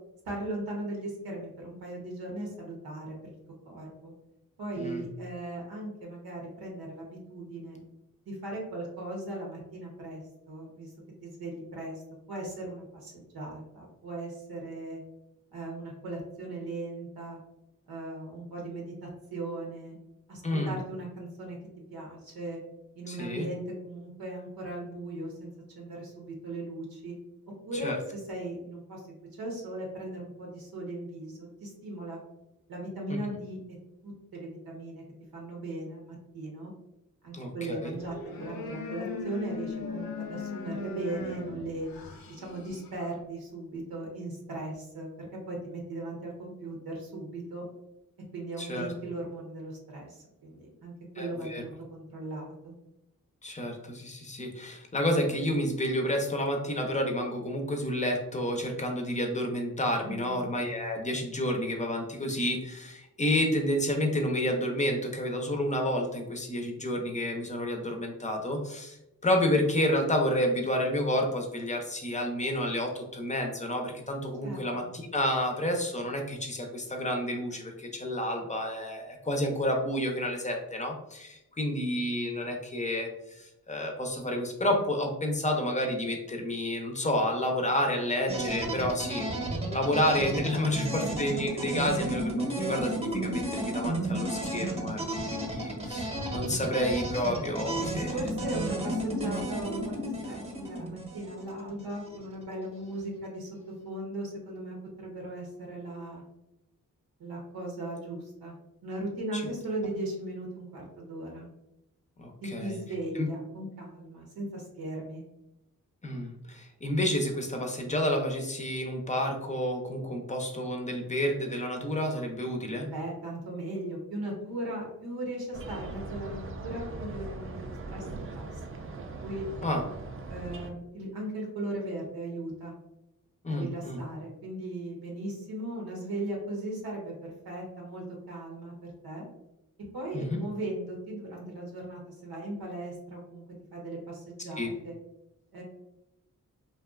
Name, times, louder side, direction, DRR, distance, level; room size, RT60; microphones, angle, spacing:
voice 1, 0.2-3.4 3.6-4.1 4.6-7.8 8.3-10.2 10.5-10.9 11.2-12.0 12.3-15.0 15.5-17.4 17.9-20.0 20.3-21.6 21.9-22.6 22.9-27.2 27.6-29.1 29.4-32.2 32.7-33.6 34.0-35.0 35.3-36.7 37.2-41.9 42.3-47.6 48.3-52.7 60.0-60.4 74.4-74.9 90.8-91.1 97.8-103.6 103.8-106.2 107.2-108.5 108.8-111.5 112.4-115.2 122.8-128.9 129.2-129.5 130.3-132.7 133.5-139.2 139.9-143.4 143.7-144.9 145.5-145.6, right 1 dB, 90° right, -2 dB, 0.7 m, -38 dB
voice 2, 23.1-23.5 27.8-28.0 37.3-37.9 48.6-48.9 51.2-51.6 53.4-69.0 69.2-89.3 89.7-95.0 95.3-98.2 109.3-109.4 112.2-112.8 113.2-113.3 116.0-122.9 129.6-129.8 133.4-134.0 140.1-140.2 144.6-144.7, left 1 dB, 20° left, 2 dB, 0.6 m, -30 dB
sound 1, 37.9-43.2, left 3 dB, 80° left, 0.5 m, -38 dB
sound 2, 88.3-102.2, right 1 dB, 20° right, 0.9 m, -33 dB
sound 3, 125.5-130.7, right 3 dB, 40° right, 0.4 m, -40 dB
2.6 x 2.2 x 2.3 m, 0.89 s
cardioid pair, 50°, 35 cm